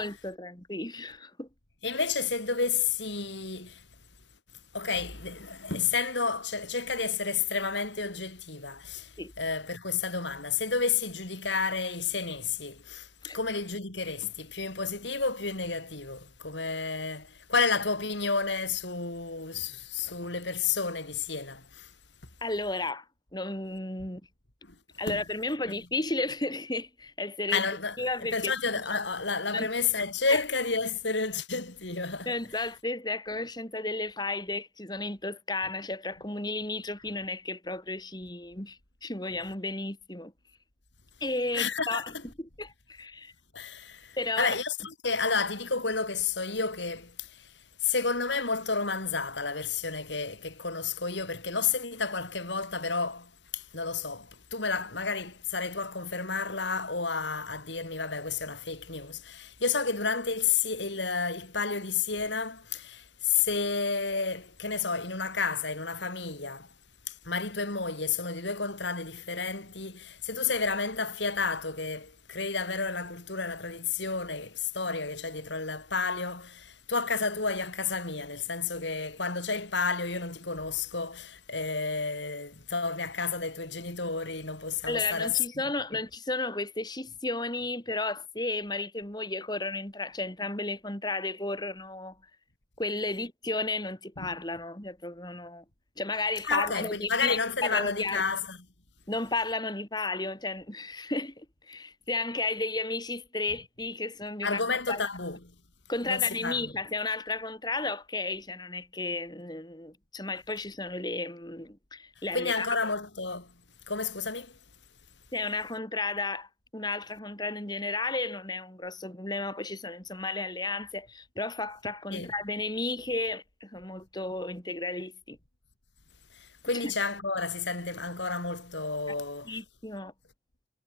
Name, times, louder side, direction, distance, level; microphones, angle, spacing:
voice 1, 0.0-1.5 9.2-9.3 13.2-13.4 22.4-23.0 23.3-24.2 25.0-27.7 28.0-28.5 28.9-29.0 29.5-29.7 30.3-30.4 32.2-40.3 41.2-42.1 42.4-43.3 44.2-44.6 84.9-92.1 92.8-95.6 96.0-98.2 99.1-104.6 104.9-105.0 105.9-112.8 115.3-125.4 126.7-126.9 129.4-130.1, left 2 dB, 20° left, 3.2 m, -33 dB
voice 2, 1.8-3.8 4.7-21.9 24.7-24.8 25.1-25.2 27.5-32.3 41.5-42.0 43.5-47.5 47.8-66.7 67.1-85.4 94.2-94.3 96.4-98.6 104.4-105.4 106.1-106.7 112.3-113.5 113.9-114.6 122.1-122.3 126.3-129.6, left 4 dB, 75° left, 3.7 m, -31 dB
head